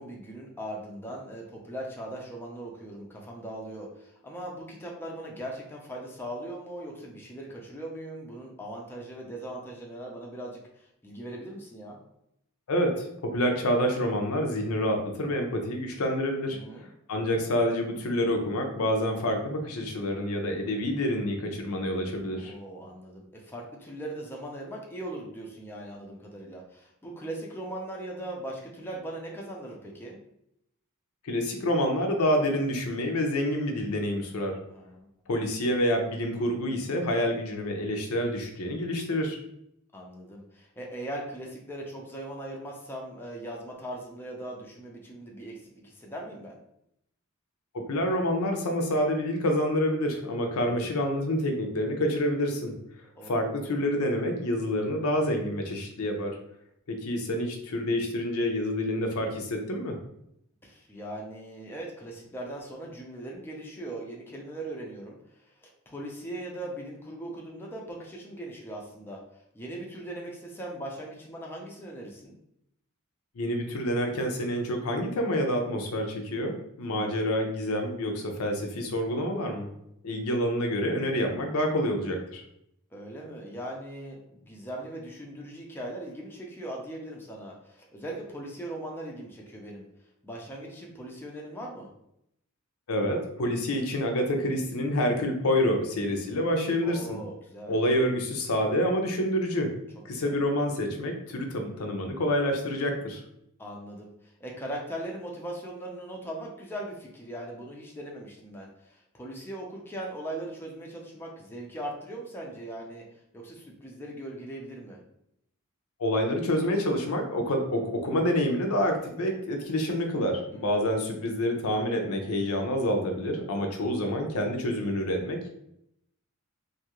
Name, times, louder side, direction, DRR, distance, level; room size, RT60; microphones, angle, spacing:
voice 1, 0.0-12.0 16.5-16.9 22.4-30.2 34.7-35.1 39.9-46.6 50.6-50.9 53.1-53.7 60.6-72.3 76.9-77.3 82.9-89.8 90.2-91.9 96.8-97.8 100.1-100.3 103.6-113.0 113.3-115.0 120.5-120.9, right 1 dB, 10° left, -2 dB, 0.4 m, -40 dB
voice 2, 12.7-16.6 17.1-22.5 31.2-34.6 35.3-39.4 47.7-52.7 53.3-56.4 56.9-60.0 73.4-79.7 80.0-82.4 92.9-97.2 97.7-99.7 100.0-103.2 116.0-125.5, equal, 70° left, 3 dB, 0.5 m, -27 dB
2.6 x 2.4 x 2.9 m, 0.76 s
head